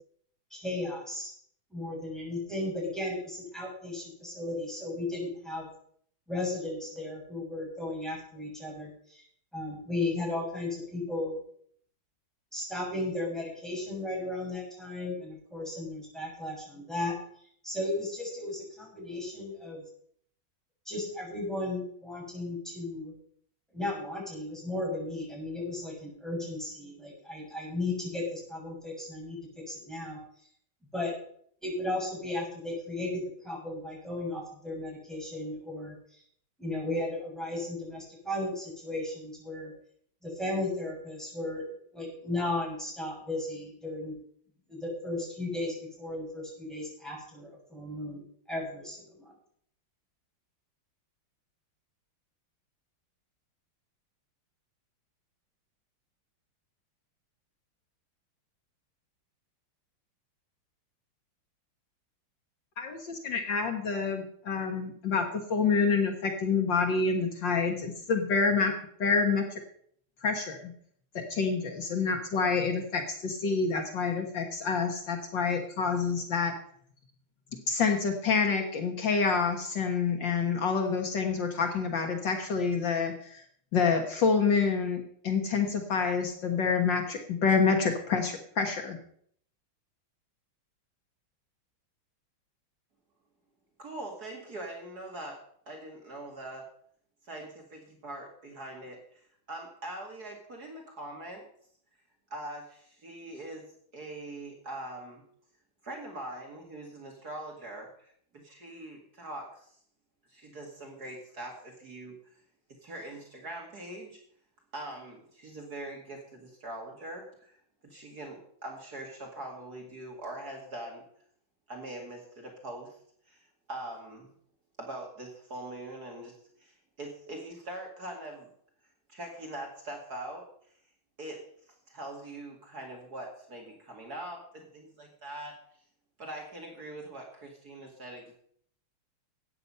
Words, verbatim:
chaos more than anything. But again, it was an outpatient facility, so we didn't have residents there who were going after each other. Um, we had all kinds of people stopping their medication right around that time, and of course, then there's backlash on that. So it was just, it was a combination of just everyone wanting to, not wanting, it was more of a need. I mean, it was like an urgency, like I, I need to get this problem fixed and I need to fix it now. But it would also be after they created the problem by going off of their medication, or, you know, we had a rise in domestic violence situations where the family therapists were like non-stop busy during the first few days before and the first few days after a full moon every single month. I was just going to add the um, about the full moon and affecting the body and the tides. It's the barometric pressure that changes, and that's why it affects the sea. That's why it affects us. That's why it causes that sense of panic and chaos and and all of those things we're talking about. It's actually the the full moon intensifies the barometric barometric pressure pressure. Cool, thank you. I didn't know that. I didn't know the scientific part behind it. Um, Allie, I put in the comments, uh, she is a um, friend of mine who's an astrologer, but she talks, she does some great stuff. If you, it's her Instagram page. Um, she's a very gifted astrologer, but she can, I'm sure she'll probably do, or has done, I may have missed it, a post um, about this full moon, and just, it's, if you start kind of checking that stuff out, it tells you kind of what's maybe coming up and things like that. But I can agree with what Christina said.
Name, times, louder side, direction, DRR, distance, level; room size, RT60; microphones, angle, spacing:
voice 1, 0.5-1.3 1.7-5.7 6.3-9.2 9.5-11.4 12.5-17.2 17.6-19.8 20.9-23.1 23.7-30.2 30.9-31.1 31.6-36.0 36.6-39.7 40.2-41.7 41.9-44.2 44.7-48.2 48.5-49.3, left 2 dB, ahead, -3 dB, 6.8 m, -35 dB
voice 2, 62.8-68.7 69.0-69.5 70.2-70.7 71.2-76.5 77.7-83.4 83.7-89.0, left 5 dB, 65° left, 4 dB, 2.0 m, -27 dB
voice 3, 93.8-96.6 97.2-101.4 102.3-103.7 103.9-105.2 105.8-109.7 110.3-112.3 112.8-114.2 114.7-117.6 117.8-121.0 121.7-122.9 123.3-124.3 124.8-128.5 129.1-130.5 131.2-135.5 136.2-138.3, right 1 dB, 50° right, 1 dB, 2.6 m, -42 dB
14.0 x 9.1 x 5.6 m, 0.62 s
omnidirectional pair, 2.2 m